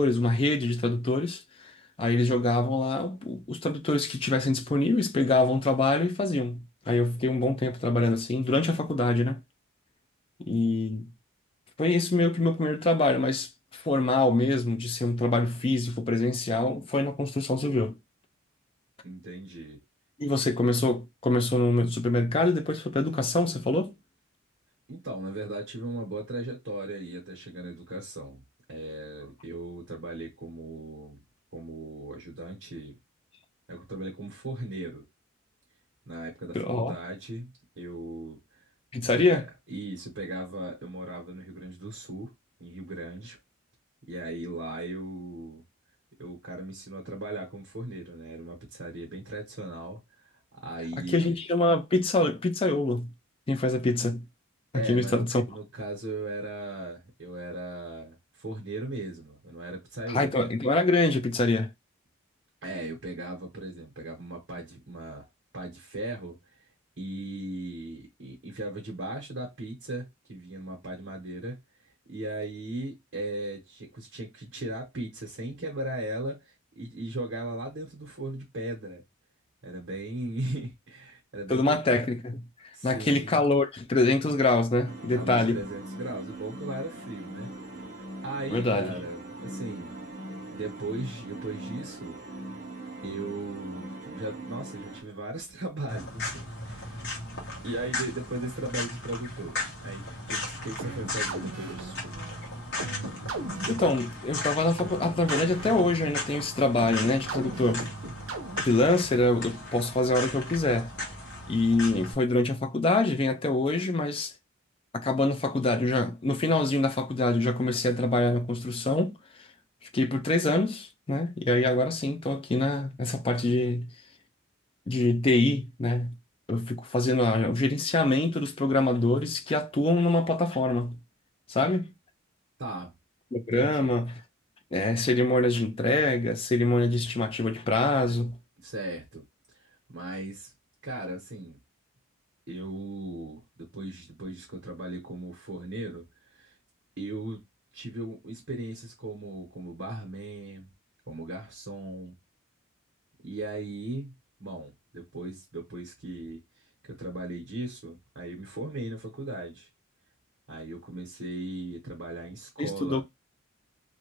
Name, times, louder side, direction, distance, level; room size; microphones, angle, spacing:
voice 1, 0.0-1.7 2.0-9.4 10.5-11.1 11.8-18.0 20.2-23.9 36.5-36.9 38.9-39.4 51.1-53.1 53.5-54.2 54.7-55.4 60.1-61.7 81.5-82.4 82.8-85.6 88.5-88.9 103.7-107.9 108.6-110.9 111.5-114.3 114.9-119.2 119.9-123.9 124.9-126.2 126.5-131.0 131.5-131.9 133.3-134.1 134.7-138.4 162.6-163.0, left 2 dB, 25° left, 0.3 m, -25 dB
voice 2, 19.0-19.8 24.9-28.4 28.7-31.2 31.5-33.0 33.7-35.0 36.1-37.5 37.8-38.6 39.2-39.4 39.7-42.3 42.6-43.4 44.1-45.6 46.2-50.0 50.5-51.3 54.7-60.4 62.6-65.3 65.5-66.6 67.0-71.6 72.1-79.0 79.6-81.8 82.7-83.4 85.1-87.5 87.9-90.0 90.5-92.4 93.0-97.0 97.6-102.0 132.6-132.9 133.5-134.0 138.6-139.2 139.6-140.5 140.8-141.6 142.5-143.4 143.7-146.0 146.3-146.6 147.0-147.4 147.7-150.7 151.1-152.1 153.2-154.1 154.4-156.4 156.8-159.7 160.5-163.0, right 2 dB, 65° right, 1.0 m, -37 dB
sound 1, 84.8-95.0, right 1 dB, 35° right, 1.0 m, -41 dB
Walking in dirt (Ambient omni), 95.9-112.1, left 2 dB, 55° left, 1.0 m, -37 dB
sound 2, 100.8-109.0, right 3 dB, 85° right, 0.6 m, -38 dB
2.5 x 2.5 x 3.0 m
head